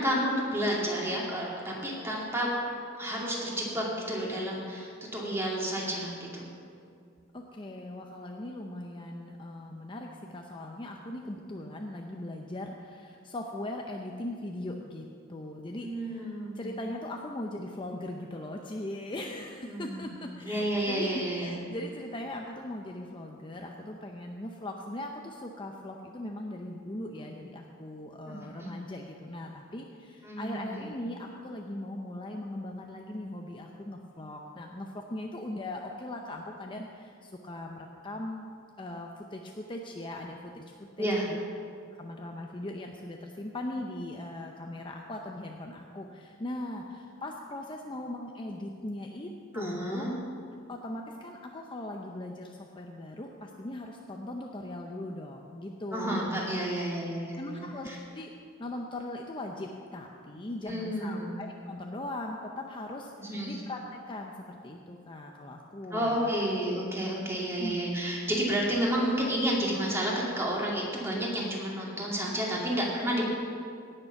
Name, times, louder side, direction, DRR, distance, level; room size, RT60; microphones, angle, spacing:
voice 1, 0.0-2.5 3.0-6.5 15.8-16.7 19.7-21.5 28.2-28.7 30.2-30.9 41.0-41.3 49.5-50.1 55.9-58.0 60.6-61.3 63.2-63.6 65.9-73.3, equal, 15° right, -4 dB, 2.4 m, -31 dB
voice 2, 7.3-38.4 38.8-40.6 41.0-41.4 42.0-50.1 50.7-56.4 57.3-58.3 58.6-66.3 67.6-67.8, left 1 dB, 25° left, 1 dB, 0.6 m, -39 dB
17.5 x 6.7 x 5.9 m, 2.3 s
head